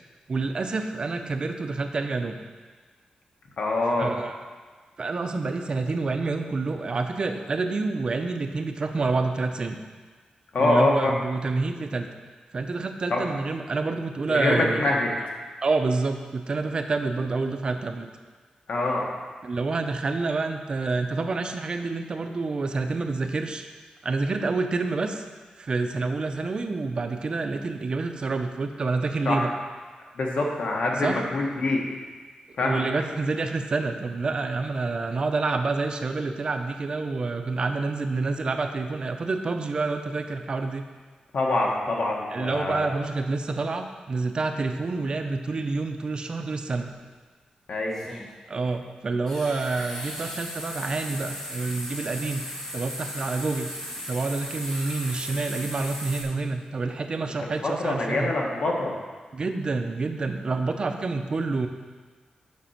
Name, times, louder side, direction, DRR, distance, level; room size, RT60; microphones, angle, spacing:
voice 1, 0.3-2.4 4.0-4.4 5.0-9.8 10.6-12.1 12.5-14.9 15.6-18.1 19.4-23.6 24.0-25.2 25.6-29.5 31.0-31.2 32.6-40.8 42.3-46.9 48.5-52.4 52.7-53.7 54.1-58.3 59.3-61.7, right 3 dB, 40° right, 6 dB, 0.6 m, -28 dB
voice 2, 3.6-4.1 10.5-11.1 13.1-13.2 14.3-15.1 18.7-19.1 29.2-29.5 30.1-31.8 32.6-32.8 41.3-42.9 47.7-48.0 57.6-59.0, left 2 dB, 60° left, -1 dB, 1.5 m, -25 dB
sound 1, 46.8-46.9 47.9-48.3 49.3-56.2, equal, 25° left, 1.9 m, -36 dB
7.4 x 6.1 x 5.8 m, 1.4 s
wide cardioid pair, 140°, 2 cm